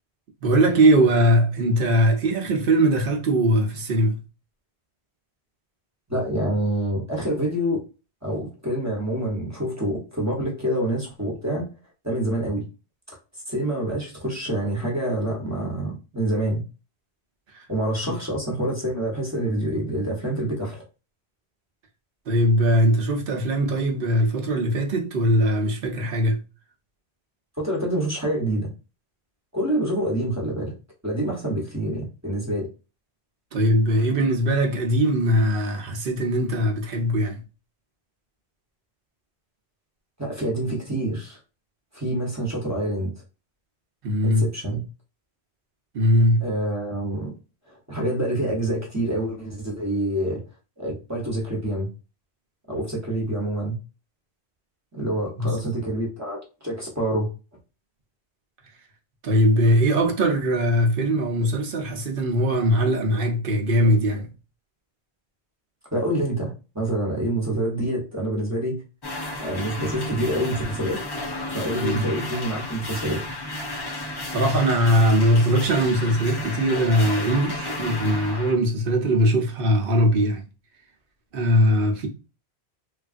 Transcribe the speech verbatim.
بقول لك ايه، هو انت ايه اخر فيلم دخلته في السينما؟ لا يعني اخر فيديو او فيلم عموما شفته في بابليك كده وناس وبتاع. ده من زمان قوي. السينما ما بقاش تخش يعني حاجه، لا ما من زمان. وما رشحش اصلا حوار السينما ده، بحس ان الفيديو الافلام في البيت احلى. طيب آه، انت شفت افلام طيب آه، الفترة اللي فاتت ولا مش فاكر حاجة؟ الفتره اللي فاتت ما شفتش حاجه جديده. كل اللي بشوفه قديم، خلي بالك القديم احسن بكتير يعني بالنسبه لي. طيب آه، ايه بالنسبة لك قديم آه، حسيت ان انت بتحبه يعني؟ لا، في قديم في كتير. في مثلا شاتر ايلاند، امم. انسبشن. امم. الحاجات بقى اللي فيها اجزاء كتير قوي زي بايرت اوف ذا كاريبيان، او اوف ذا كاريبي عموما، اللي هو قراصنة الكاريبي بتاع جاك سبارو. طيب آه، ايه اكتر آه، فيلم او مسلسل حسيت ان هو معلق معاك جامد يعني؟ لا قول لي انت مثلا ايه المسلسلات ديت. انا بالنسبه لي آه، مش بشوف كتير قوي مسلسلات. فقول لي انت ايه الدنيا معاك في المسلسلات. صراحة أنا ما بتفرجش على مسلسلات كتير آه، إنجلش. أنا أغلب المسلسلات اللي بشوفها عربي يعني. آه في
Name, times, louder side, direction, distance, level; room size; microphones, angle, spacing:
voice 1, 0.4-4.2 17.5-17.6 22.3-26.4 33.5-37.4 44.0-44.4 45.9-46.4 55.4-55.6 59.2-64.3 71.6-72.0 74.3-80.4 81.3-82.1, equal, 60° right, 0.8 m, -20 dB
voice 2, 6.1-7.8 8.2-11.7 12.0-12.6 13.5-16.6 17.7-20.8 27.6-28.7 29.5-30.7 31.0-32.7 40.2-41.4 41.9-43.1 44.2-44.8 46.4-47.3 47.7-50.4 50.8-51.9 52.7-53.8 54.9-57.3 65.9-68.8 69.4-71.0 71.5-73.2, right 1 dB, 15° right, 0.8 m, -26 dB
Radio Interference, 69.0-78.6, left 2 dB, 40° left, 0.3 m, -33 dB
3.2 x 2.3 x 2.4 m
omnidirectional pair, 1.1 m